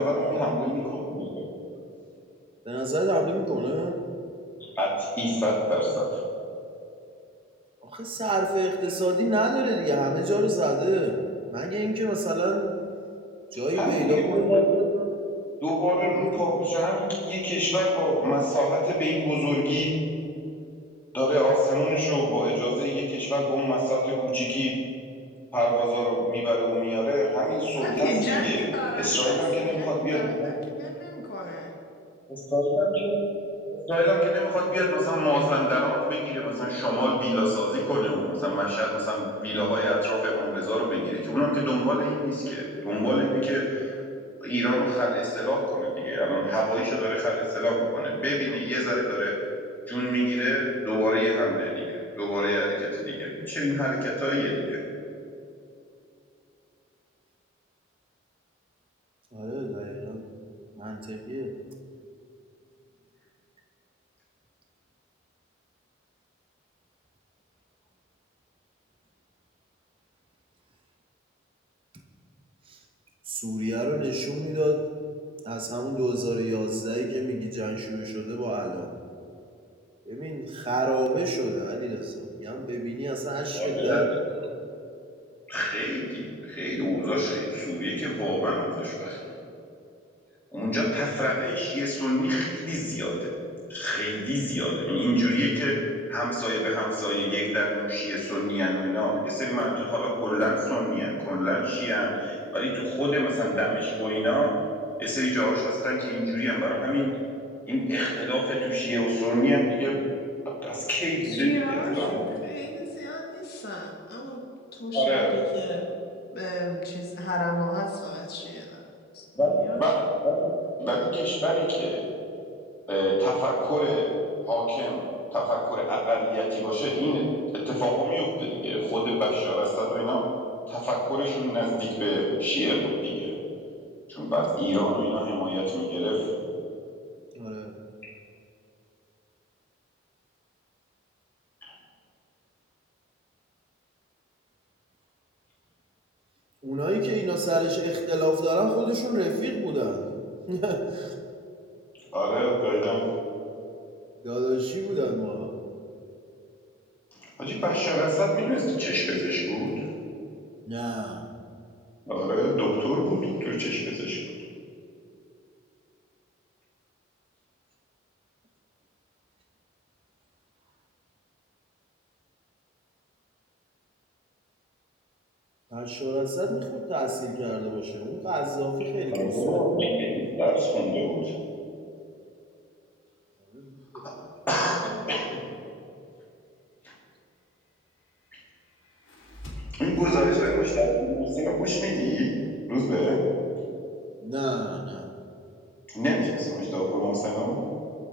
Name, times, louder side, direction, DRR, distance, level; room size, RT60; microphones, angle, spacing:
voice 1, 0.0-1.4 4.7-6.2 13.7-14.8 15.6-19.9 21.1-24.8 25.5-28.6 28.9-30.5 32.3-33.2 33.9-44.0 44.4-49.4 49.9-54.8 83.5-84.0 85.5-89.2 90.5-93.3 93.7-104.6 105.0-107.2 107.7-110.1 110.4-112.2 114.9-115.3 119.4-120.5 120.8-122.0 122.9-124.1 124.4-125.0 125.3-130.3 130.7-133.3 134.1-136.3 152.1-153.1 157.4-159.8 162.1-164.2 179.0-181.3 184.0-184.1 184.5-185.5 189.8-192.3 192.7-193.3 195.9-197.7, equal, 10° left, -6 dB, 3.0 m, -26 dB
voice 2, 2.6-4.0 7.8-11.2 11.5-12.7 13.5-14.6 16.1-16.4 59.3-60.3 60.8-61.5 73.3-74.8 75.4-78.9 80.0-84.1 137.3-137.7 146.6-150.0 150.5-151.1 154.2-155.6 160.7-161.3 175.7-179.3 183.5-183.8 184.1-184.3 190.1-190.6 194.2-195.1, right 1 dB, 25° right, 3 dB, 1.3 m, -28 dB
voice 3, 27.8-31.7 111.2-114.4 114.7-115.9 116.3-118.9 119.1-119.9, equal, 50° left, 0 dB, 1.6 m, -32 dB
sound 1, 188.8-192.2, left 1 dB, 85° left, 2.8 m, -42 dB
22.0 x 8.8 x 3.7 m, 2.5 s
head